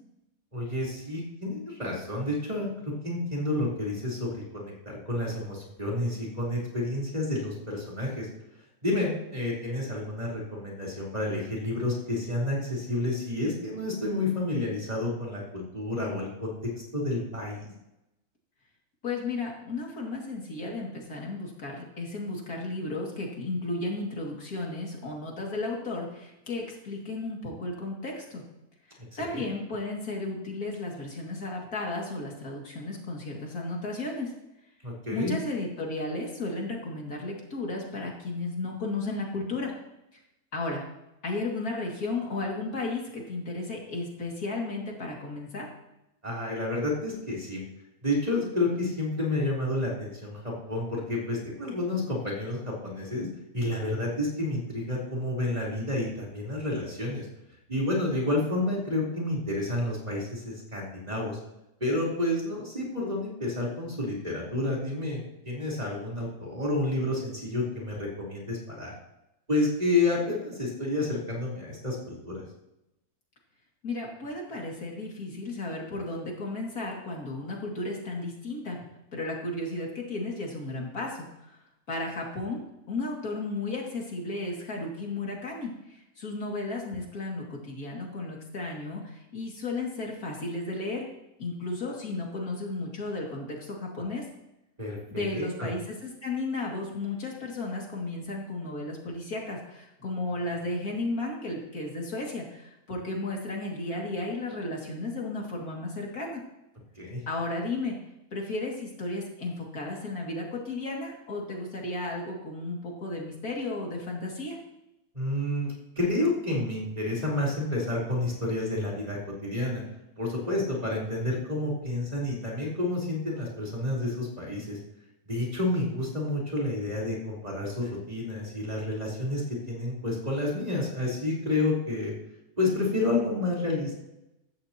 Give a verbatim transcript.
Oye, sí, tienes razón. De hecho, creo que entiendo lo que dices sobre conectar con las emociones y con experiencias de los personajes. Dime, eh, ¿tienes alguna recomendación para elegir libros que sean accesibles si es que no estoy muy familiarizado con la cultura o el contexto del país? Pues mira, una forma sencilla de empezar en buscar es en buscar libros que incluyan introducciones o notas del autor que expliquen un poco el contexto. También Excelente. pueden ser útiles las versiones adaptadas o las traducciones con ciertas anotaciones. Ok. Muchas editoriales suelen recomendar lecturas para quienes no conocen la cultura. Ahora, ¿hay alguna región o algún país que te interese especialmente para comenzar? Ay, la verdad es que sí. De hecho, creo que siempre me ha llamado la atención Japón porque pues tengo algunos compañeros japoneses y la verdad es que me intriga cómo ven la vida y también las relaciones. Y bueno, de igual forma creo que me interesan los países escandinavos, pero pues no sé por dónde empezar con su literatura. Dime, ¿tienes algún autor o un libro sencillo que me recomiendes para, pues que apenas estoy acercándome a estas culturas? Mira, puede parecer difícil saber por dónde comenzar cuando una cultura es tan distinta, pero la curiosidad que tienes ya es un gran paso. Para Japón, un autor muy accesible es Haruki Murakami. Sus novelas mezclan lo cotidiano con lo extraño y suelen ser fáciles de leer, incluso si no conoces mucho del contexto japonés. De los Perfecto. países escandinavos, muchas personas comienzan con novelas policíacas, como las de Henning Mankell, que es de Suecia, porque muestran el día a día y las relaciones de una forma más cercana. Ok. Ahora dime, ¿prefieres historias enfocadas en la vida cotidiana o te gustaría algo con un poco de misterio o de fantasía? Mm, creo que me interesa más empezar con historias de la vida cotidiana, por supuesto, para entender cómo piensan y también cómo sienten las personas de esos países. De hecho, me gusta mucho la idea de comparar sus rutinas y las relaciones que tienen pues con las mías, así creo que pues prefiero algo más realista.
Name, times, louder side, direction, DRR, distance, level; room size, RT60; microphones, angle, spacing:
voice 1, 0.5-2.7 3.0-8.3 8.8-16.5 16.9-17.7 29.3-29.4 34.8-35.3 46.2-47.6 48.0-53.3 53.5-57.3 57.7-61.4 61.8-68.9 69.5-72.4 94.8-95.7 107.0-107.2 115.1-119.8 120.2-124.8 125.3-132.1 132.6-134.0, left 2 dB, 25° right, -4 dB, 4.0 m, -30 dB
voice 2, 19.0-28.4 29.2-34.3 35.1-39.7 40.5-40.8 41.2-45.7 73.8-78.8 79.1-81.5 81.9-82.6 82.9-91.1 91.4-94.3 95.1-106.4 107.3-108.0 108.3-114.6, left 2 dB, 80° left, -1 dB, 3.0 m, -34 dB
15.5 x 13.5 x 3.0 m, 0.88 s
omnidirectional pair, 1.5 m